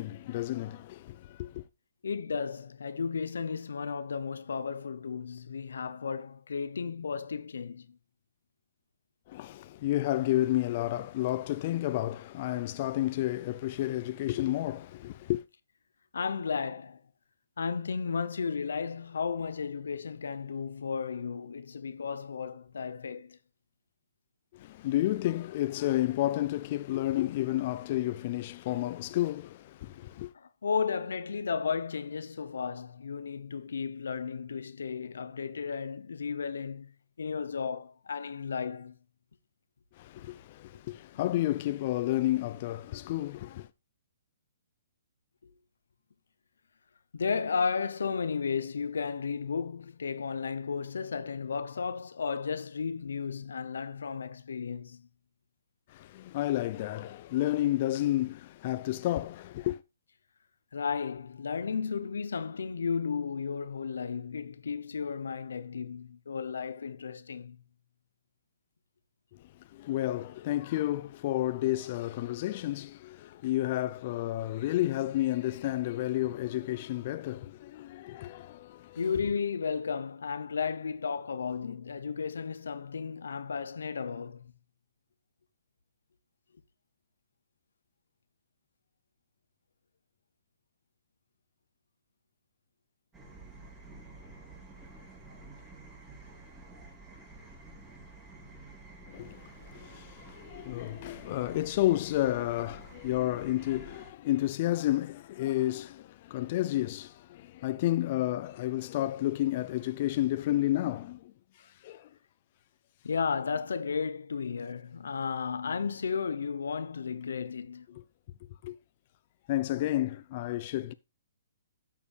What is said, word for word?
doesn't it? It does. Education is one of the most powerful tools we have for creating positive change. You have given me a lot of lot to think about. I am starting to appreciate education more. I'm glad. I'm thinking once you realize how much education can do for you, it's because what the effect. Do you think it's uh, important to keep learning even after you finish formal school? Oh, definitely the world changes so fast. You need to keep learning to stay updated and relevant in your job and in life. How do you keep uh, learning after school? There are so many ways you can read book, take online courses, attend workshops, or just read news and learn from experience. I like that. Learning doesn't have to stop. Right, learning should be something you do your whole life. It keeps your mind active, your life interesting. Well, thank you for these uh, conversations. You have uh, really helped me understand the value of education better. You really welcome. I'm glad we talk about it. Education is something I'm passionate about. Uh, it shows uh, your enthu- enthusiasm is contagious. I think uh, I will start looking at education differently now. Yeah, that's a great to hear. Uh, I'm sure you won't regret it. Thanks again. I should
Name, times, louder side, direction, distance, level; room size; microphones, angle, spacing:
voice 1, 0.0-1.6 9.3-15.4 24.5-30.3 40.0-43.7 55.9-59.8 69.7-79.0 99.1-111.3 111.6-112.1 118.6-118.8 119.5-120.9, left 15 dB, 40° left, 0.5 m, -31 dB
voice 2, 2.0-8.0 16.1-17.0 17.6-23.4 30.3-36.9 37.2-38.9 40.7-40.9 45.4-45.5 47.1-55.1 60.7-67.6 79.0-84.5 113.0-118.0, left 5 dB, 80° left, 0.9 m, -34 dB
sound 1, 93.1-104.1, right 2 dB, 20° right, 4.5 m, -50 dB
12.5 x 6.8 x 3.4 m
hypercardioid pair, 145°, 0 cm